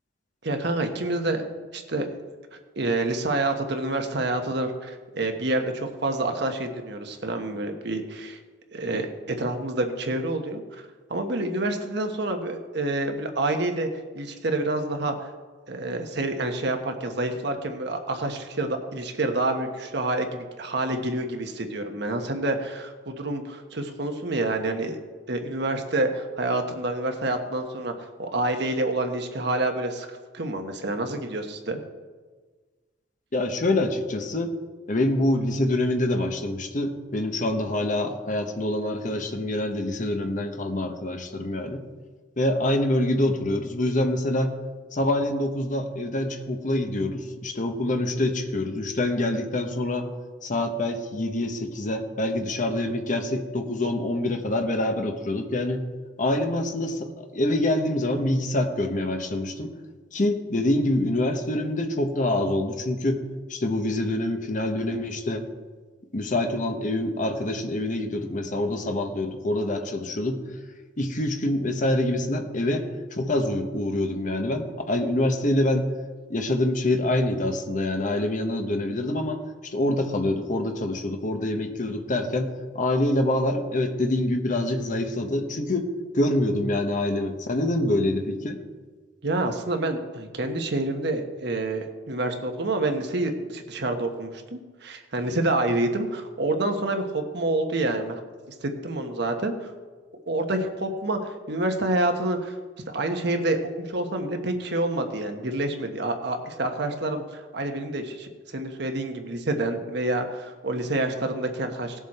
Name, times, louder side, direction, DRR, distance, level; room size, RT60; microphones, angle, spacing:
voice 1, 0.4-1.4 1.7-2.1 2.8-8.4 8.7-10.6 11.1-13.9 14.1-15.3 15.7-25.0 25.3-30.1 30.3-31.8 89.2-98.2 98.6-99.7 100.3-102.6 102.9-112.0, right 2 dB, 65° right, 5 dB, 1.3 m, -28 dB
voice 2, 33.3-34.5 34.9-41.8 42.4-44.5 44.9-50.1 50.4-55.8 56.2-59.7 60.1-63.2 63.5-65.4 66.1-70.4 71.0-75.9 76.3-85.9 86.1-88.6, left 1 dB, 45° left, 5 dB, 1.1 m, -26 dB
18.0 x 7.2 x 4.3 m, 1.4 s
head